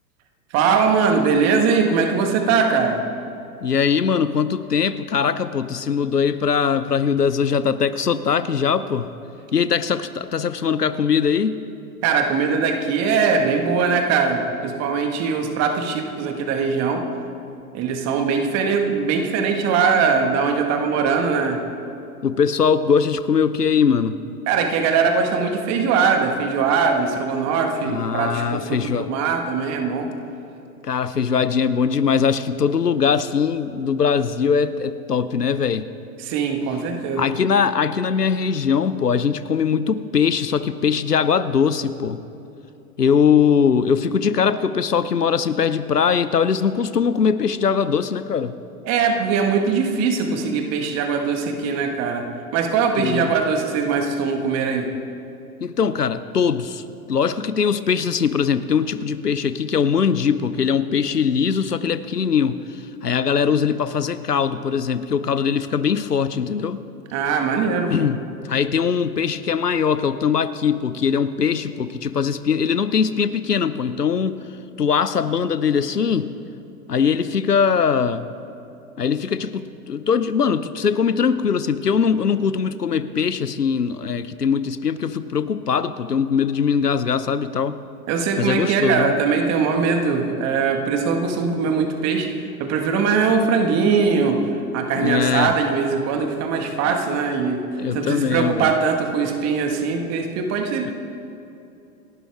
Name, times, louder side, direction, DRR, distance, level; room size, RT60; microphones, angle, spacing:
voice 1, 0.5-3.0 12.0-17.1 17.7-21.6 24.5-30.1 36.2-37.3 48.9-54.9 67.1-68.1 88.1-92.3 92.6-97.6 97.9-100.9, right 5 dB, 35° right, 4 dB, 1.8 m, -21 dB
voice 2, 3.6-9.1 9.5-11.6 22.2-24.2 27.8-29.1 30.8-35.9 37.2-42.2 43.0-48.6 53.0-53.3 55.6-56.8 57.1-66.8 67.9-74.4 74.8-76.3 76.9-78.3 79.0-87.8 88.4-89.1 94.9-95.5 96.9-97.0 97.8-98.7 100.8-100.9, left 6 dB, 90° left, 14 dB, 0.8 m, -21 dB
28.5 x 12.0 x 3.6 m, 2.8 s
figure-of-eight pair, 95°, 46 cm